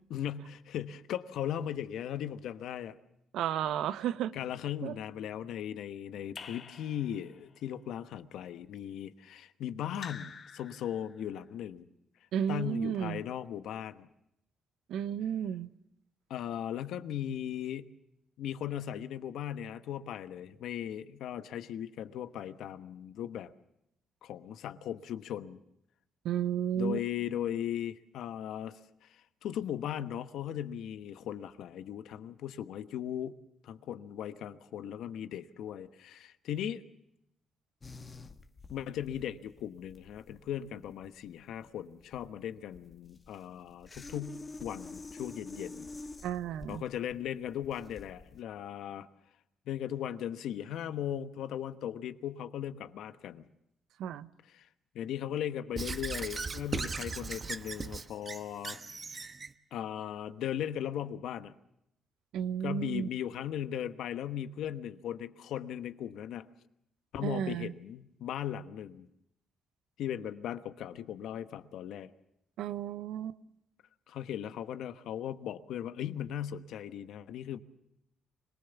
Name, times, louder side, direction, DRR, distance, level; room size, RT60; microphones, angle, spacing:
voice 1, 0.1-3.0 4.3-11.9 12.5-14.1 16.3-17.9 18.4-23.5 24.2-25.6 26.8-33.4 33.6-36.8 38.7-45.9 46.7-49.1 49.7-53.5 54.5-54.7 54.9-58.8 59.1-59.3 59.7-61.5 62.6-66.5 67.1-69.1 70.0-72.1 74.1-77.6, left 10 dB, 80° left, 12 dB, 1.1 m, -38 dB
voice 2, 3.3-4.3 4.8-4.9 12.3-13.2 14.9-15.7 26.2-27.0 46.2-46.8 54.0-54.3 62.3-63.1 67.2-67.7 72.6-73.4, right 9 dB, 85° right, 15 dB, 0.8 m, -33 dB
Raindrop / Drip, 6.4-7.6 9.9-11.3, left 6 dB, 50° left, 1.4 m, -48 dB
sound 1, 37.8-48.4, left 3 dB, 30° left, 1.6 m, -48 dB
Squeak / Writing, 55.8-59.5, right 4 dB, 35° right, 1.1 m, -38 dB
25.5 x 19.5 x 7.0 m, 0.81 s
cardioid pair, 90°, 0 cm